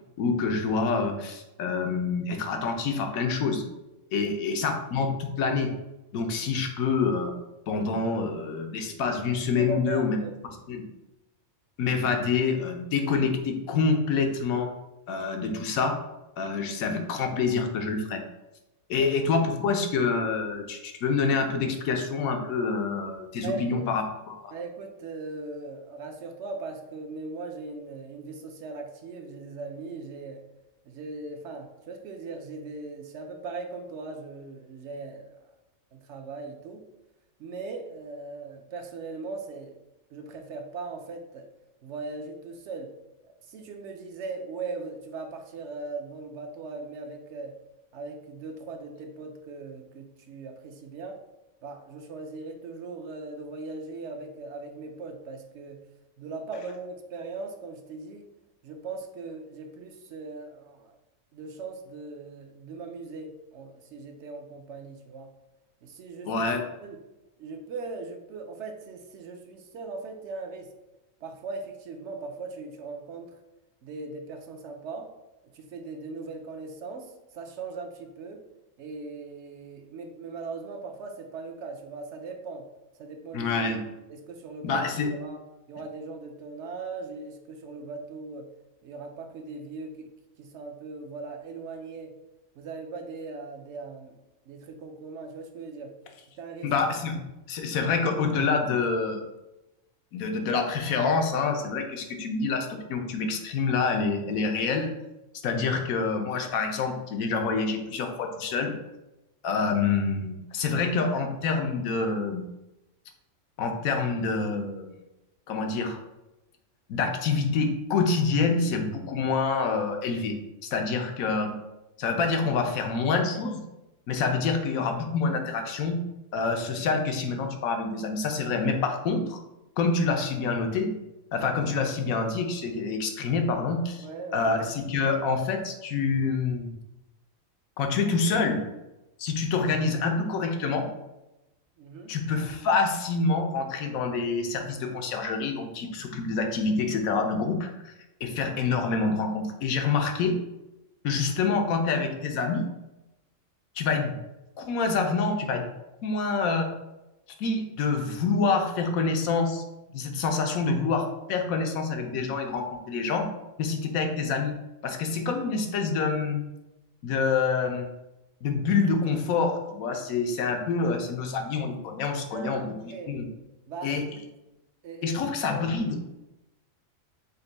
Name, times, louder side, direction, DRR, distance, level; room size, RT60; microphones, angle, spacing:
voice 1, 0.2-3.6 4.1-5.7 6.1-7.4 7.7-10.2 10.7-10.8 11.8-14.7 15.1-16.0 16.4-18.2 18.9-24.5 66.2-66.6 83.3-83.8 84.6-85.1 96.6-97.2 97.5-99.3 100.1-104.9 105.4-108.7 109.4-112.4 113.6-115.0 115.5-116.0 116.9-120.4 120.6-121.6 122.0-123.6 124.1-126.0 126.3-129.4 129.8-130.9 131.3-134.1 134.3-136.8 137.8-138.6 139.2-140.9 142.1-147.9 148.2-150.4 151.0-152.6 153.8-154.2 154.6-155.7 156.0-156.7 157.4-159.6 159.9-163.3 163.6-164.5 164.8-166.4 167.0-167.9 168.4-172.8 173.1-173.3 173.8-174.0 175.0-176.0, left 4 dB, 85° left, 4 dB, 1.1 m, -27 dB
voice 2, 9.5-10.3 19.0-19.1 23.4-23.9 24.5-30.4 30.8-35.4 35.9-36.9 37.4-39.8 40.1-41.5 41.8-42.9 43.5-47.5 47.9-51.2 51.6-55.8 56.2-58.3 58.6-61.0 61.3-65.3 65.8-66.5 66.8-67.0 67.4-70.7 71.2-73.4 73.8-75.1 75.5-78.4 78.8-82.7 83.0-83.5 84.1-84.8 85.1-85.4 85.7-88.5 88.8-90.1 90.4-92.1 92.6-94.2 94.5-95.9 96.4-96.7 134.0-134.5 141.8-142.2 172.3-173.2 173.7-174.3 174.8-175.2, right 3 dB, 65° right, 4 dB, 0.8 m, -39 dB
5.3 x 2.2 x 3.9 m, 0.96 s
omnidirectional pair, 1.4 m